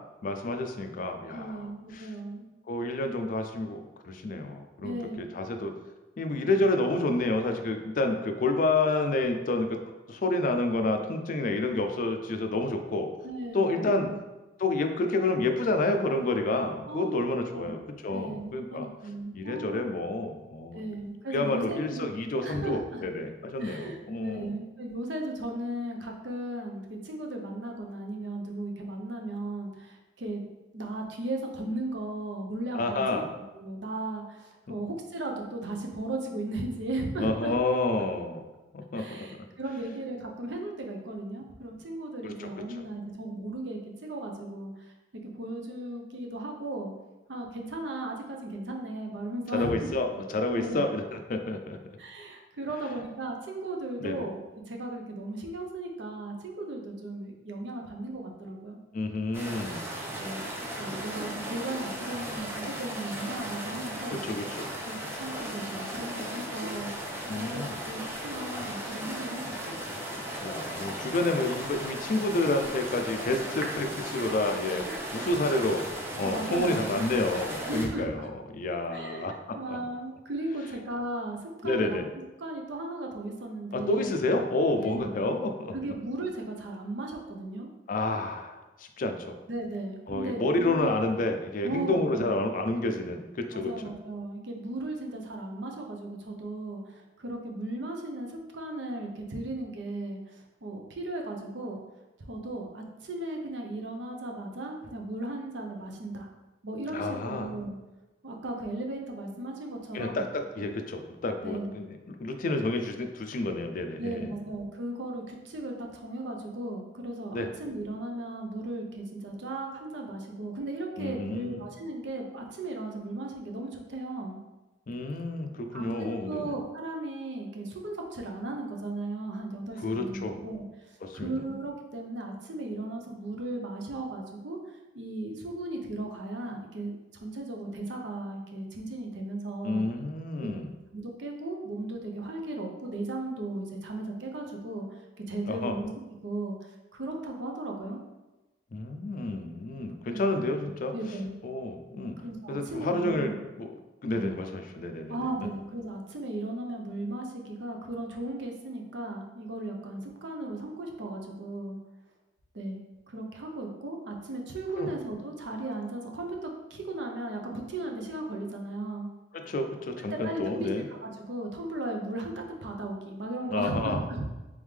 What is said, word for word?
말씀하셨으니까 야 네. 맞아요. 어 일 년 정도 하시고 그러시네요. 그럼 또 이렇게 네. 자세도 이 뭐 이래저래 너무 좋네요. 사실 그 일단 그 골반에 있던 그 소리 나는 거나 통증이나 이런 게 없어져서 너무 좋고 또 네. 일단 또 예 그렇게 걸으면 예쁘잖아요 걸음걸이가. 어 그것도 얼마나 좋아요. 그쵸. 네. 그러니까 그러니까요. 이래저래 뭐 어 네. 그래서 그야말로 요새는 일석이조 삼조 네네 하셨네요. 네. 어. 그 요새도 저는 가끔 그 친구들 만나거나 아니면 누구 이렇게 만나면 이렇게 나 뒤에서 걷는 거 몰래 한번 아하. 찍고 나 어 혹시라도 또 다시 벌어지고 있는지 어허. 그런 얘기를 가끔 해 놓을 때가 있거든요. 그럼 친구들이 이제 그렇죠, 그렇죠. 어느 날 이제 저는 모르게 이렇게 찍어 가지고 이렇게 보여주기도 하고 "아 괜찮아. 아직까진 괜찮네." 막 이러면서 "잘하고 있어. 잘하고 있어." 이러 그러다 보니까 친구들도 네네. 제가 그렇게 너무 신경 쓰니까 친구들도 좀 영향을 받는 것 같더라고요. 음흠. 네. 그래서 되게 골반이 아픈 가족들도 많아요. 그래서 그쵸, 그쵸. 네 친구들도 그렇게 해서 음. 연락도 하고 막 그러는 것 같아요. 야 그 주변에 뭐 이거 이미 친구들한테까지 베스트 프랙티스로다 예 우수 사례로 어 소문이 다 맞아요. 났네요. 그니까요. 이야. 아 그리고 제가 습관이 나쁜 네네네. 습관이 또 하나 가 더 아 또 있었는데 있으세요? 어 네. 그게 뭔가요? 물을 제가 잘 안 마셨거든요. 아 쉽지 않죠. 네네. 어 이 근데 머리로는 아는데 이게 어 행동으로 잘 안 안 옮겨지는. 그쵸, 맞아요, 그쵸. 맞아요. 이게 물을 진짜 잘 안 마셔 가지고 저도 그렇게 물 마시는 습관을 이렇게 들이는 게 어 필요해 가지고 저도 '아침에 그냥 일어나자마자 그냥 물 한 잔을 마신다.' 뭐 이런 식으로 아하. 아까 그 엘리베이터 말씀하신 그냥 것처럼 딱딱 예 그쵸. 딱 뭐 네. 그 루틴을 정해 주신 두신 거네요. 네 네네. 맞아요. 그거를 규칙을 딱 정해 가지고 그래서 네. 아침에 일어나면 물을 이렇게 진짜 쫙 한 잔 마시고 근데 이렇게 물 음. 마시는 게 아침에 일어나서 물 마시는 게 너무 좋대요. 음 그렇군요. 어 아무래도 네네. 사람이 이렇게 수분 섭취를 안 하는 거잖아요 한 여덟 시간 정도. 그렇죠. 맞습니다. 그렇기 때문에 아침에 일어나서 물을 마셔 가지고 이 수분이 들어가야 이렇게 전체적으로 대사가 이렇게 증진이 되면서 이게 음. 잠도 깨고 몸도 되게 활기를 얻고 내장도 이제 잠에서 깨 가지고 이렇게 제대로 아하. 움직이고 그렇다고 하더라고요. 음 음 괜찮은데요 진짜. 네네. 어 음 그래서 그래서 좀 아침에 하루 일어나면 종일 뭐 네네 말씀하십시오. 네네네네. 아 네. 그래서 아침에 일어나면 물 마시기가 그런 좋은 게 있으니까 이거를 약간 습관으로 삼고 싶어 가지고 네 그렇게 하고 있고 아침에 그럼 출근해서도 자리에 앉아서 컴퓨터 켜고 나면 약간 부팅하는 데 시간 걸리잖아요. 그쵸, 그쵸. 그때 잠깐 빨리 또 탕비실 가 네. 가지고 텀블러에 물 한 가득 받아오기 막 이런 거. 아하.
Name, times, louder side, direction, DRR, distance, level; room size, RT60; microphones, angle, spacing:
voice 1, 0.2-2.1 2.7-3.8 4.0-5.7 6.2-9.8 10.1-13.1 13.5-14.1 14.6-18.9 19.3-20.8 21.3-24.5 32.7-33.3 37.2-38.4 38.7-39.3 42.2-42.5 49.5-51.8 54.0-54.2 58.9-59.9 64.1-64.7 67.3-67.8 70.4-74.9 75.1-75.8 76.2-78.3 78.5-79.8 81.6-82.1 83.7-85.7 87.9-89.4 90.1-93.7 106.9-107.5 109.9-114.3 117.3-117.5 121.0-121.6 124.9-126.5 129.8-130.4 131.0-131.3 139.6-140.7 145.5-145.8 148.7-150.9 151.4-152.2 152.5-153.7 154.0-155.2 164.8-164.9 169.3-170.8 173.5-174.0, left 2 dB, 50° left, 6 dB, 0.4 m, -29 dB
voice 2, 1.3-2.4 4.8-5.2 13.2-14.2 16.9-17.1 17.5-17.8 18.1-19.8 20.7-22.1 22.4-23.0 23.6-30.5 30.7-33.2 33.6-37.5 39.0-44.7 45.1-46.9 47.3-49.9 50.5-50.8 52.0-54.4 54.7-58.8 60.0-60.4 60.8-64.4 64.8-66.9 67.4-69.8 74.8-75.3 76.2-77.0 77.7-78.3 78.9-82.0 82.4-84.1 84.8-85.1 85.7-87.7 89.5-90.9 91.6-92.3 93.5-101.8 102.3-106.3 106.6-107.7 108.2-110.2 110.6-110.7 111.4-111.7 114.0-124.4 125.7-134.6 134.9-139.9 140.4-140.5 140.9-144.9 145.3-145.9 146.2-148.0 150.1-150.4 150.9-151.4 152.2-153.3 154.1-154.4 155.1-161.8 162.5-169.1 170.1-172.3 172.6-174.3, right 2 dB, 85° right, 2 dB, 0.6 m, -36 dB
sound 1, 59.3-77.9, equal, 15° right, 0.5 m, -36 dB
3.5 x 3.5 x 3.2 m, 1.1 s
head